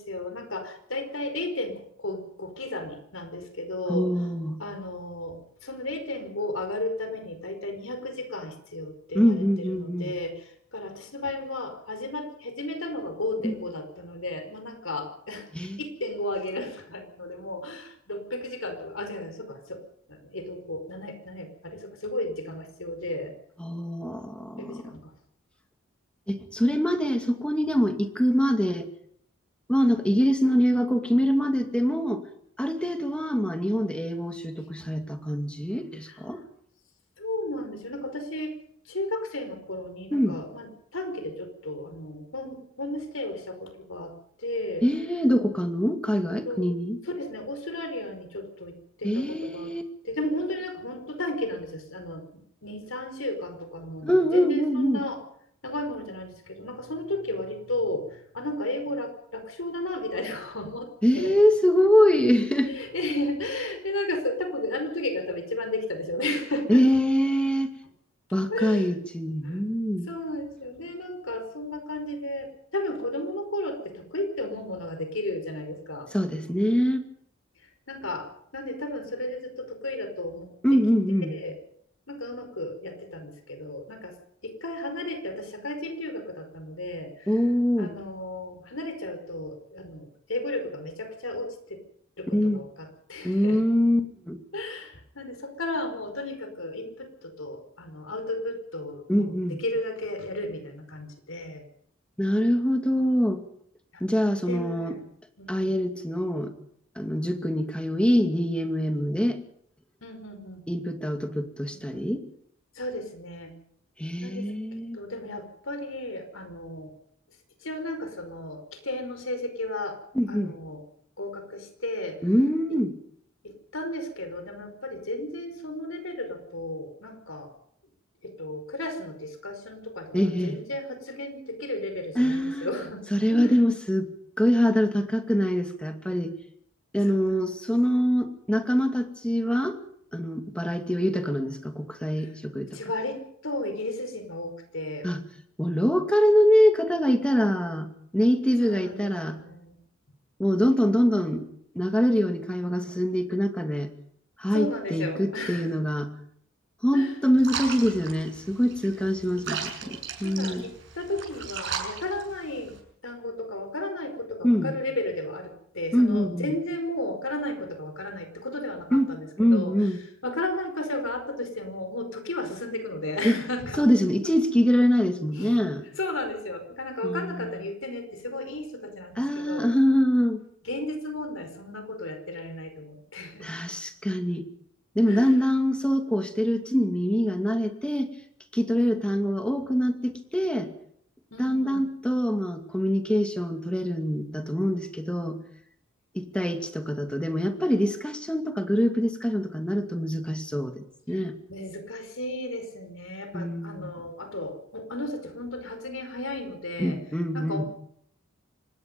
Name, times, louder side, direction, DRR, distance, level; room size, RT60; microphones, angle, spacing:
voice 1, 0.0-4.1 4.6-23.3 24.4-25.1 36.0-36.4 37.2-38.5 38.8-40.7 40.9-44.1 44.4-44.8 46.4-46.7 47.0-49.7 50.0-55.2 55.6-61.4 62.6-66.8 68.5-69.0 69.4-69.6 70.1-76.1 77.9-80.8 81.3-81.6 82.1-84.2 84.4-87.3 87.8-91.8 92.2-93.6 94.5-99.3 99.6-101.7 103.9-104.0 104.5-105.0 105.4-105.7 110.0-110.7 111.7-112.0 112.7-113.6 114.2-116.9 117.6-120.0 120.3-120.8 121.2-122.2 123.4-127.5 128.2-133.6 137.0-137.4 142.2-142.3 142.7-145.1 148.6-149.8 154.5-155.8 156.9-157.2 159.3-162.8 163.0-169.7 170.2-173.9 175.3-175.5 175.9-179.7 180.6-183.5 185.1-185.4 191.3-191.9 201.1-201.2 201.5-207.0 207.3-207.7, left 1 dB, 85° left, 7 dB, 5.1 m, -34 dB
voice 2, 3.9-4.6 9.1-10.1 13.4-13.5 15.5-15.8 23.6-24.8 26.3-28.9 29.7-32.2 32.6-36.4 40.1-40.4 44.8-47.0 49.0-49.8 54.0-55.0 61.0-62.7 66.7-67.7 68.3-70.1 76.1-77.0 80.6-81.4 87.3-87.9 92.3-92.6 93.2-94.4 99.1-99.6 102.2-103.4 104.0-104.9 105.5-106.5 107.0-109.4 110.7-112.2 114.0-115.0 120.1-120.5 122.2-122.9 130.1-130.6 132.2-132.7 133.1-134.1 134.4-136.3 136.9-139.8 140.1-142.7 145.0-145.2 145.6-147.9 148.1-149.4 150.4-151.4 151.7-153.9 154.4-156.1 156.8-160.7 164.4-164.7 165.9-166.5 168.9-169.1 169.4-170.0 173.2-173.4 173.8-175.9 177.0-177.5 179.2-180.4 183.4-184.4 185.0-188.1 188.5-190.7 191.4-195.4 196.1-201.4 203.3-203.9 206.8-207.6, equal, 5° left, 6 dB, 2.4 m, -24 dB
sound 1, 157.4-162.8, right 6 dB, 65° right, 6.5 m, -36 dB
25.5 x 20.0 x 5.4 m, 0.67 s
head